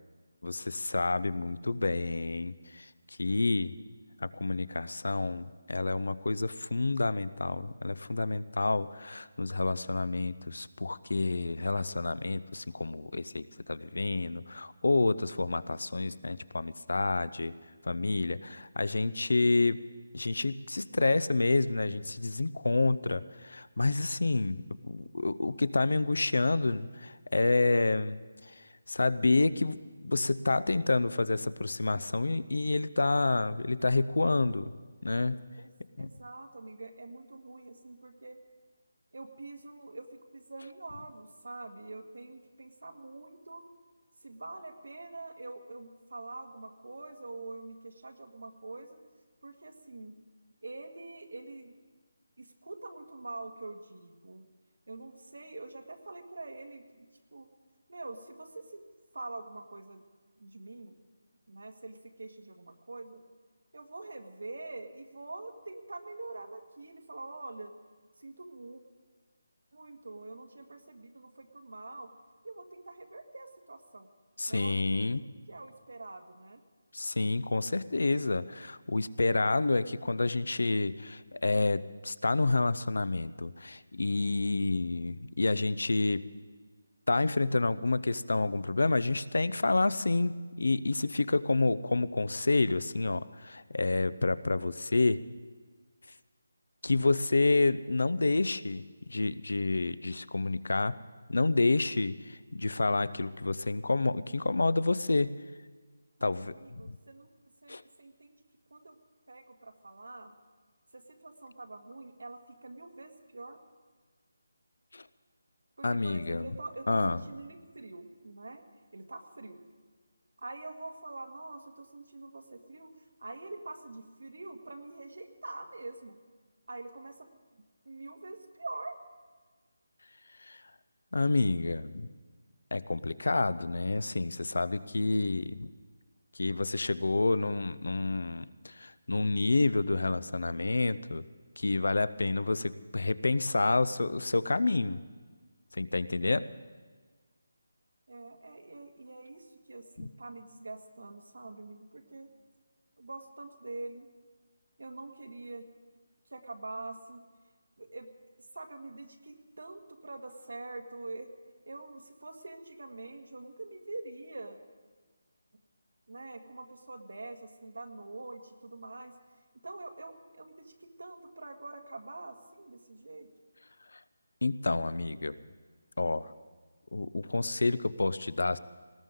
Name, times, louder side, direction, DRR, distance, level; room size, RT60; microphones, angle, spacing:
voice 1, 0.4-2.9 3.2-3.7 4.2-17.5 17.8-19.8 20.1-28.2 28.5-28.6 28.9-29.8 30.0-34.7 35.0-35.4 36.0-36.1 74.4-75.3 76.9-86.3 87.1-95.2 96.8-98.8 99.1-101.0 101.3-105.4 106.2-106.5 106.8-107.0 107.7-107.8 114.9-115.0 115.8-116.5 116.9-117.2 130.5-130.6 131.1-132.1 132.7-135.7 136.4-141.2 141.6-145.0 145.7-146.5 150.0-150.1 174.4-175.4 176.0-176.3 176.9-178.6, left 3 dB, 70° left, 17 dB, 0.6 m, -29 dB
voice 2, 36.0-38.4 39.1-43.7 44.2-49.0 49.4-50.2 50.6-51.7 52.4-54.5 54.9-57.5 57.9-58.8 59.1-60.0 60.4-61.0 61.5-63.2 63.7-67.7 68.2-68.8 69.7-72.1 72.4-74.1 74.5-76.6 106.2-107.3 107.6-108.4 108.7-109.0 109.3-110.3 110.9-113.6 115.8-118.6 118.9-119.6 120.4-122.9 123.2-126.2 126.7-127.3 127.9-129.0 148.1-152.3 153.0-154.1 154.8-155.7 156.3-157.2 157.8-158.1 158.5-161.3 161.7-164.6 166.1-169.1 169.6-173.3, right 2 dB, 90° right, 3 dB, 2.0 m, -45 dB
19.0 x 18.0 x 3.8 m, 1.4 s
figure-of-eight pair, 180°, 0 cm